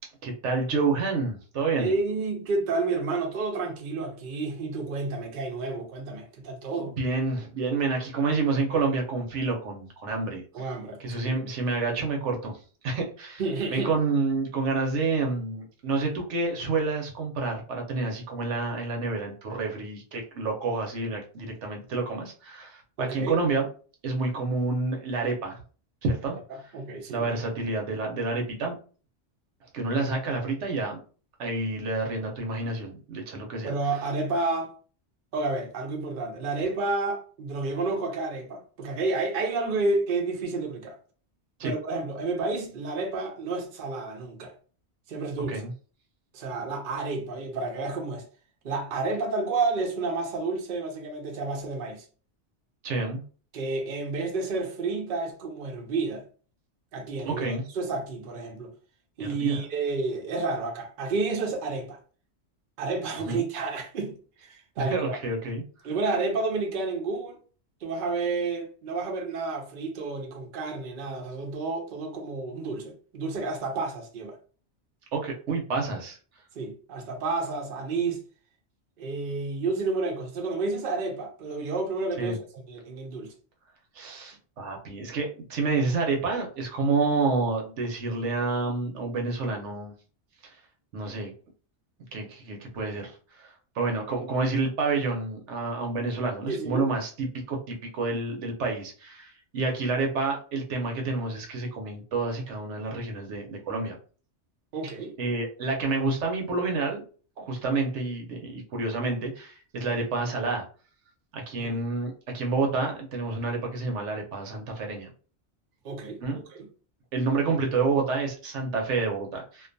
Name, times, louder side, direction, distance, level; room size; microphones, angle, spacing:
voice 1, 0.2-1.9 6.8-10.7 11.0-13.4 13.7-23.7 24.0-25.6 26.0-26.4 27.1-28.7 29.7-31.0 31.4-33.7 41.6-41.7 45.5-45.7 52.8-53.2 57.2-57.6 59.2-59.6 63.2-63.4 64.8-65.6 75.1-76.2 82.2-82.4 83.9-89.9 90.9-91.3 92.1-104.0 104.8-104.9 105.2-107.0 107.4-110.7 111.3-115.1 116.2-116.4 117.1-119.7, right 3 dB, 80° right, 1.0 m, -29 dB
voice 2, 1.8-6.9 10.5-11.3 13.4-13.9 23.0-23.4 26.7-27.3 33.6-34.7 35.3-40.9 41.6-44.5 45.1-45.6 46.3-48.2 48.6-52.0 53.5-56.3 56.9-58.7 59.2-62.0 62.8-65.2 65.8-67.4 67.8-74.4 76.5-78.2 79.0-83.3 96.5-96.9 104.7-105.1 111.5-111.8 115.8-116.2 116.5-116.7, right 3 dB, 55° right, 0.7 m, -30 dB
2.5 x 2.2 x 2.5 m
omnidirectional pair, 1.2 m